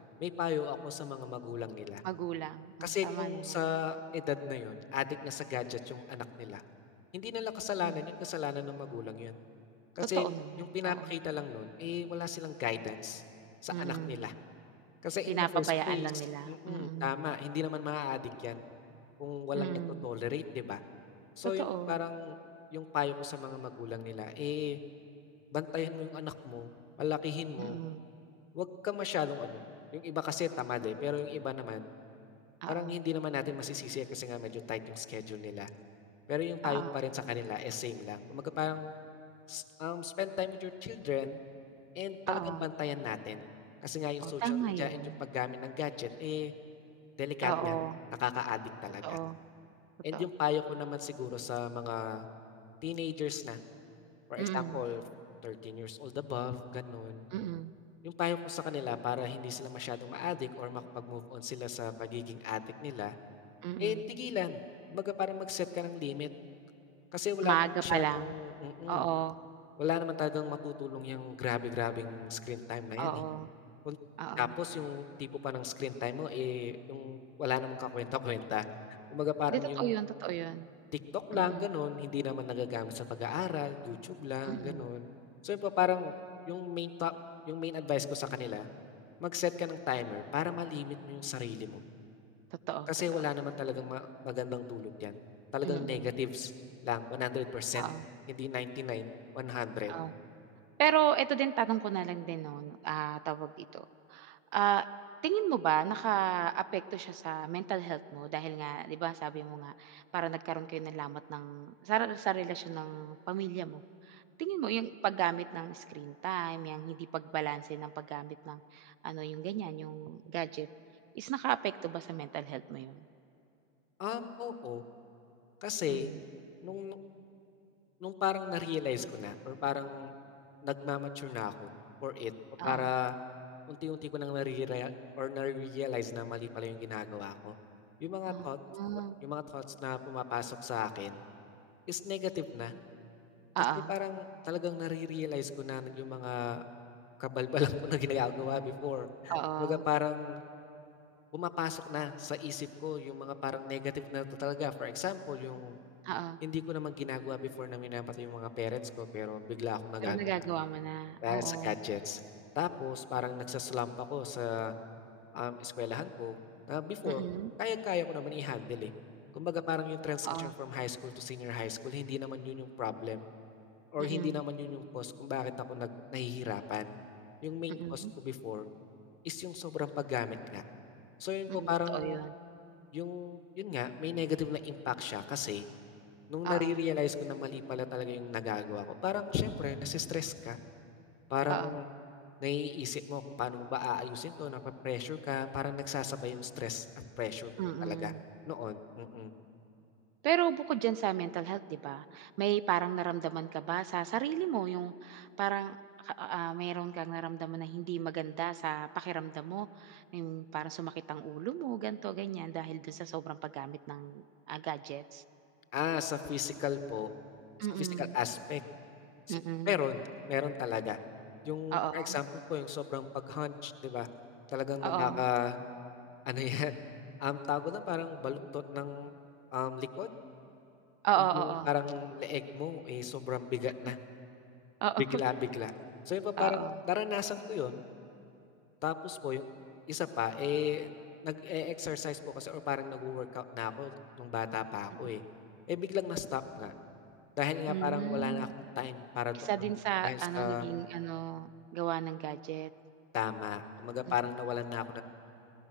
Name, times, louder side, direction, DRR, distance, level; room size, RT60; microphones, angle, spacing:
voice 1, 0.2-2.0 2.8-6.6 7.1-9.4 10.0-10.2 10.6-13.2 13.6-14.3 15.0-16.1 16.5-18.6 19.2-20.8 21.4-22.4 22.7-24.8 25.5-26.7 27.0-27.8 28.5-29.6 29.9-31.9 32.7-35.7 36.3-38.9 39.5-41.4 41.9-43.4 43.8-46.5 47.2-47.8 48.2-49.2 50.0-52.3 52.8-53.6 54.3-55.0 55.4-57.2 58.0-63.1 63.8-64.6 64.9-66.3 67.1-69.1 69.8-73.2 73.8-74.0 74.4-78.7 79.1-79.9 80.9-85.1 85.4-86.1 86.5-87.1 87.5-88.7 89.2-91.8 92.9-95.2 95.5-96.5 96.8-97.9 98.3-99.9 124.0-124.8 125.6-126.1 126.6-127.0 128.0-130.1 130.6-131.7 132.0-132.3 132.6-133.1 133.7-134.9 135.2-137.5 138.0-138.6 139.2-141.2 141.9-142.7 143.6-146.6 147.2-150.4 151.3-155.8 156.4-160.4 161.2-162.2 162.5-164.7 165.3-166.4 166.7-167.2 167.6-168.9 169.3-173.2 173.9-176.9 177.4-178.7 179.2-180.6 181.2-182.2 182.9-185.6 186.3-190.6 191.3-191.8 192.4-197.5 197.8-198.1 198.5-199.3 215.7-217.1 217.7-218.6 219.3-219.4 219.6-221.0 221.4-224.1 224.5-225.6 226.3-226.8 227.2-229.1 229.5-230.1 231.2-234.0 235.1-235.7 236.1-237.8 238.8-239.4 239.9-240.9 241.2-243.9 244.2-245.2 245.7-246.7 247.4-248.5 248.8-249.7 250.0-250.7 253.1-255.0, left 10 dB, 90° left, 11 dB, 1.3 m, -36 dB
voice 2, 2.0-3.6 7.8-8.0 10.0-11.2 13.7-14.3 15.3-17.1 19.5-20.1 21.4-22.0 27.6-28.1 32.6-33.0 36.6-36.9 42.3-42.7 44.2-45.2 47.4-48.0 49.0-49.4 50.1-50.3 54.4-54.8 57.3-57.7 63.6-64.1 67.4-68.3 68.9-69.4 73.0-73.5 74.2-74.5 79.5-80.7 81.3-81.7 84.4-84.8 92.7-92.9 95.6-96.1 97.7-98.1 99.9-100.1 100.8-103.8 104.1-104.9 105.2-120.7 121.1-123.1 125.9-126.2 132.6-132.9 138.3-139.2 143.6-143.9 149.3-149.8 156.0-156.4 160.0-161.7 167.1-167.5 170.2-170.5 174.0-174.4 177.7-178.1 181.5-182.3 186.4-186.7 191.5-191.8 197.6-198.2 200.2-205.8 206.0-215.2 217.6-218.1 219.3-219.7 221.7-222.2 224.8-225.2 231.0-231.7 234.8-235.2 236.4-236.7 247.7-248.5 249.5-252.7 254.1-254.2, right 13 dB, 40° right, 17 dB, 0.4 m, -34 dB
24.5 x 19.0 x 6.3 m, 2.8 s
supercardioid pair, 140°, 40 cm